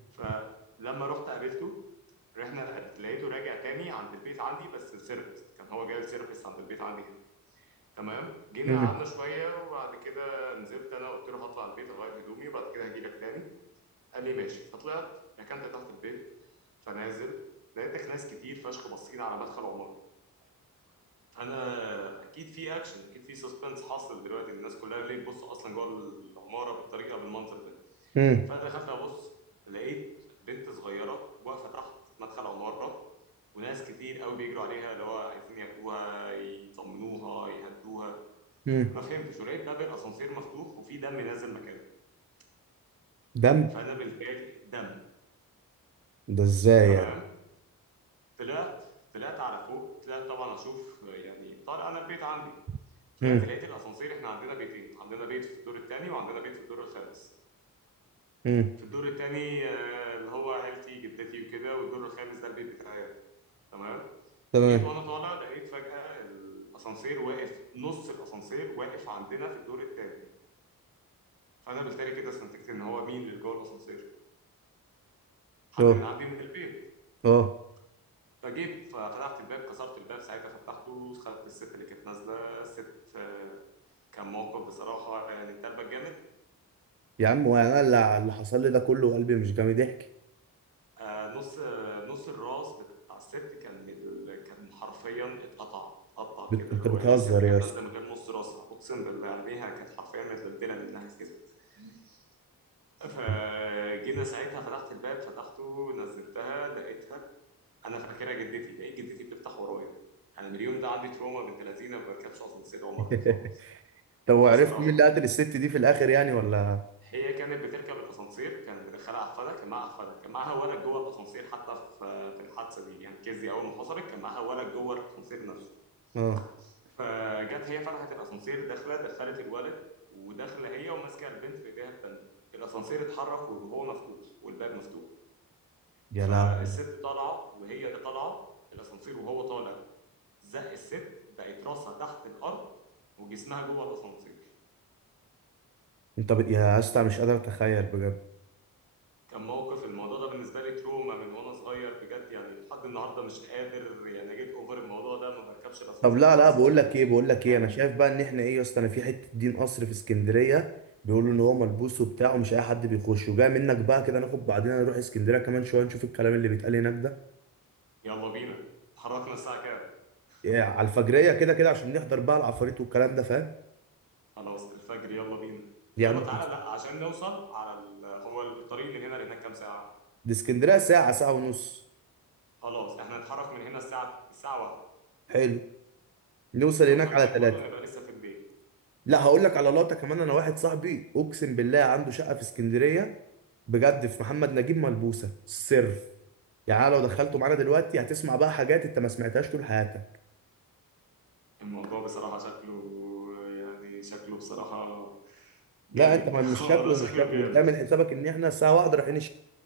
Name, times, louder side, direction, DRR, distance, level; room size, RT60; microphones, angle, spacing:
voice 1, 0.2-0.5 0.8-1.7 2.3-5.2 5.6-7.1 8.0-13.4 14.1-15.1 15.4-16.2 16.9-17.3 17.7-19.9 21.3-27.7 28.0-28.1 28.5-29.3 29.7-30.0 30.4-31.9 32.2-33.0 33.5-38.2 38.9-41.8 43.7-45.0 46.8-47.2 48.4-48.8 49.1-52.5 53.2-57.3 58.8-63.1 63.7-64.0 64.7-70.1 71.6-74.0 75.7-76.7 78.4-82.9 83.1-83.6 84.1-86.1 91.0-97.2 97.6-101.4 101.7-102.2 103.0-107.2 107.8-109.9 110.3-113.4 114.5-114.9 117.0-125.7 126.4-126.7 127.0-129.8 130.1-132.2 132.5-135.0 136.2-138.4 138.7-139.8 140.4-141.1 141.4-142.6 143.2-144.3 149.3-156.0 156.3-156.8 157.5-157.8 168.0-168.6 169.0-169.8 170.3-170.6 174.4-175.6 176.0-179.9 182.6-184.8 186.8-188.4 201.6-205.6 205.9-207.6, right 2 dB, 70° right, 4 dB, 2.2 m, -37 dB
voice 2, 28.1-28.5 38.7-38.9 43.3-43.7 46.3-47.1 53.2-53.4 58.4-58.7 64.5-64.8 75.8-76.0 77.2-77.5 87.2-89.9 96.5-97.7 113.1-113.8 114.3-116.8 126.1-126.4 136.1-136.5 146.2-148.2 156.0-160.7 161.0-167.2 170.4-173.5 176.0-176.2 180.3-181.8 185.3-185.6 186.5-187.6 189.1-193.1 193.7-196.0 196.7-200.0 205.9-209.3, right 7 dB, 40° right, 13 dB, 0.5 m, -23 dB
11.0 x 9.0 x 4.3 m, 0.82 s
cardioid pair, 40°, 37 cm